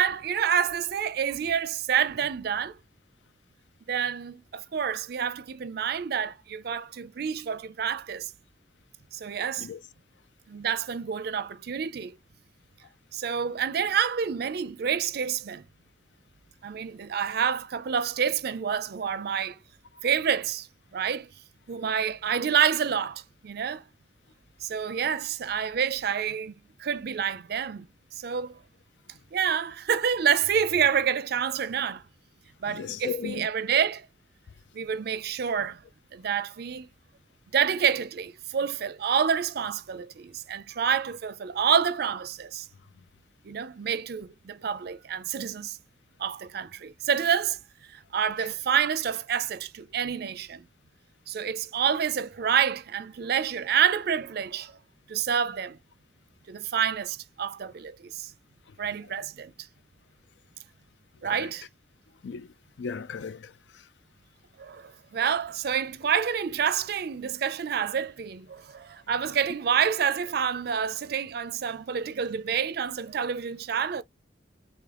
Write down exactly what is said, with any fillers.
And you know, as they say, easier said than done. Then of course we have to keep in mind that you got to preach what you practice. So yes, Yes. that's one golden opportunity. So, and there have been many great statesmen. I mean, I have a couple of statesmen who, was, who are my favorites, right? Whom I idolize a lot, you know? So, yes, I wish I could be like them. So, yeah, let's see if we ever get a chance or not. But Yes, if we definitely. ever did, we would make sure that we dedicatedly fulfill all the responsibilities and try to fulfill all the promises, you know, made to the public and citizens of the country. Citizens are the finest of asset to any nation. So it's always a pride and pleasure and a privilege to serve them to the finest of the abilities for any president, right? Correct. Ye- Yeah, correct. Well, so it, quite an interesting discussion has it been. I was getting vibes as if I'm uh, sitting on some political debate on some television channel.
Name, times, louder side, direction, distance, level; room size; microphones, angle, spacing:
voice 1, 0.0-2.8 3.9-8.3 9.1-9.7 10.5-12.2 13.1-15.6 16.6-19.6 20.0-20.7 20.9-21.3 21.7-23.8 24.6-26.5 26.8-27.9 28.1-28.6 29.3-32.0 32.6-34.1 34.7-35.8 36.1-36.9 37.5-42.7 43.4-45.8 46.2-47.6 47.9-50.7 51.3-54.7 55.1-55.8 56.5-58.3 58.8-59.5 61.2-61.7 64.6-74.0, right 7 dB, 55° right, 0.4 m, -28 dB
voice 2, 32.7-33.5 59.2-59.3 61.4-61.5 62.2-62.5 62.8-63.5, left 6 dB, 70° left, 0.4 m, -35 dB
3.7 x 3.2 x 3.3 m
head